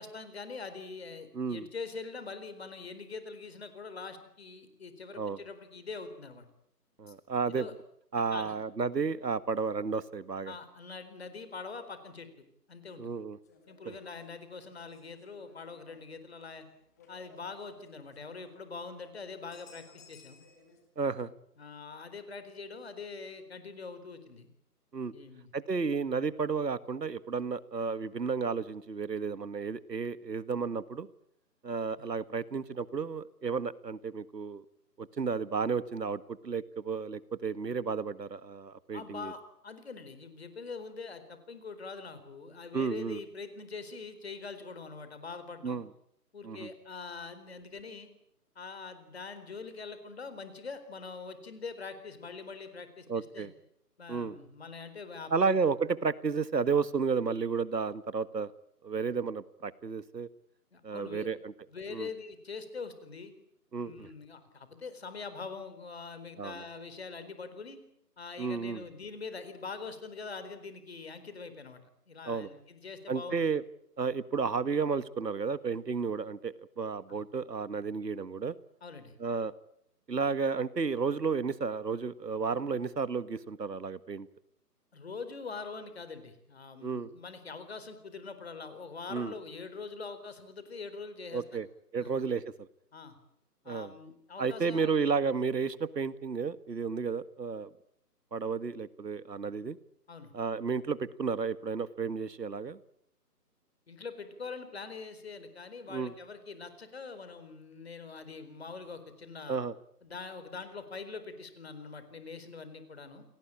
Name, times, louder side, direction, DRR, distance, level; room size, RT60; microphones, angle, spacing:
voice 1, 0.0-6.4 7.1-7.2 7.5-7.7 8.2-8.6 10.5-12.3 12.7-13.2 13.7-16.7 17.1-20.4 21.1-24.5 25.1-25.5 32.0-32.1 38.9-45.8 46.3-48.1 48.6-53.5 54.0-55.5 60.7-61.3 61.7-63.3 63.8-67.8 68.2-71.8 72.1-73.5 77.1-77.2 78.8-79.1 84.9-91.4 92.0-92.1 92.9-93.2 93.6-95.0 100.1-100.4 103.9-109.6 110.0-113.2, left 4 dB, 40° left, 11 dB, 4.2 m, -44 dB
voice 2, 1.3-1.7 5.2-5.4 7.0-7.7 8.1-10.5 13.0-13.4 13.9-14.0 21.0-21.3 24.9-25.1 25.5-31.1 31.6-34.6 35.0-39.3 42.7-43.2 45.6-45.9 46.4-46.7 53.1-53.5 54.1-54.4 55.3-58.5 58.8-60.3 60.8-61.5 61.9-62.1 63.7-64.1 66.4-66.6 68.4-68.8 72.3-72.5 73.1-73.6 74.0-78.6 79.2-79.5 80.1-84.3 86.8-87.1 89.1-89.3 91.3-91.7 91.9-92.7 93.7-93.9 94.4-97.7 98.3-99.8 100.3-102.8 105.9-106.1 109.5-109.7, right 5 dB, 80° right, 15 dB, 1.8 m, -32 dB
sound 1, 13.4-20.9, left 4 dB, 10° left, 2.2 m, -59 dB
29.5 x 20.0 x 8.9 m, 0.75 s
hypercardioid pair, 175°, 49 cm